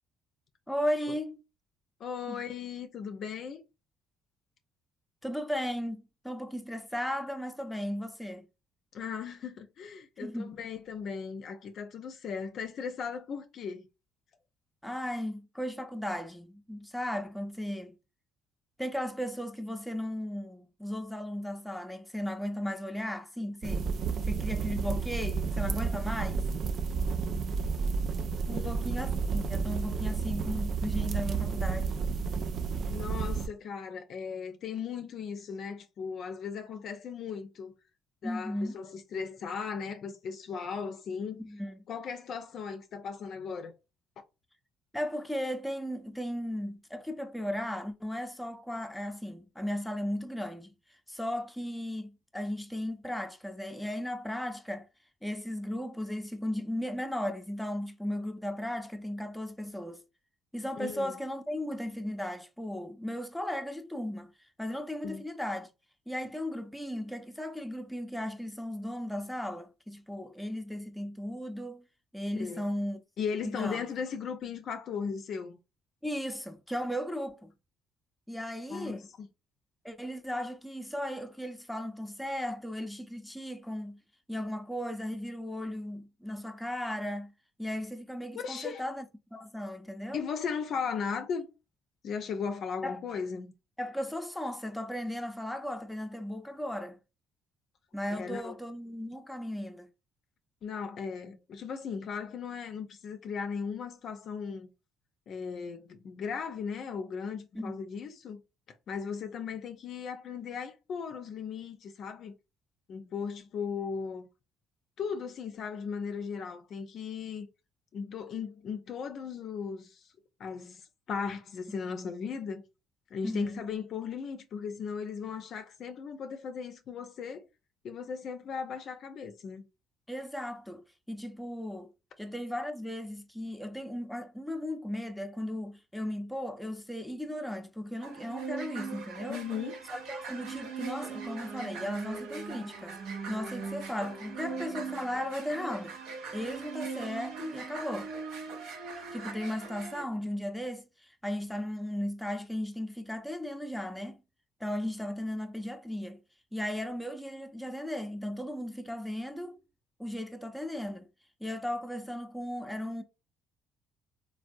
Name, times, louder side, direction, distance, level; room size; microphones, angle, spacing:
voice 1, 0.7-1.4 2.3-2.4 5.2-8.4 10.2-10.6 14.8-17.9 18.8-23.9 24.3-26.4 28.5-31.9 38.2-38.7 41.4-41.8 44.9-54.9 55.2-60.0 60.5-64.3 64.6-65.7 66.1-71.8 72.1-73.0 73.4-73.8 76.0-77.5 78.3-79.1 79.8-84.0 84.3-87.3 87.6-89.1 89.3-90.2 92.8-93.0 93.8-97.0 97.9-99.9 107.5-107.7 123.2-123.6 130.1-131.9 132.2-139.4 139.9-143.0 143.3-146.0 146.3-148.1 149.1-154.2 154.6-156.2 156.5-159.6 160.0-161.1 161.4-163.0, left 1 dB, 5° left, 0.6 m, -36 dB
voice 2, 2.0-3.6 8.9-13.9 28.5-28.7 32.9-37.7 38.2-41.4 41.9-43.7 60.8-61.2 65.0-65.2 72.4-72.7 73.2-75.6 78.7-79.3 88.4-88.8 90.1-91.5 92.0-93.5 98.1-98.6 100.6-104.7 105.3-108.4 108.7-112.3 112.9-114.3 115.0-117.5 117.9-120.1 120.4-122.6 123.1-127.5 127.8-129.6 139.3-139.8, left 6 dB, 60° left, 0.5 m, -37 dB
sound 1, 23.6-33.5, right 5 dB, 55° right, 0.3 m, -31 dB
sound 2, 138.0-150.0, right 5 dB, 75° right, 0.7 m, -40 dB
3.4 x 2.2 x 2.6 m
hypercardioid pair, 55°, 0 cm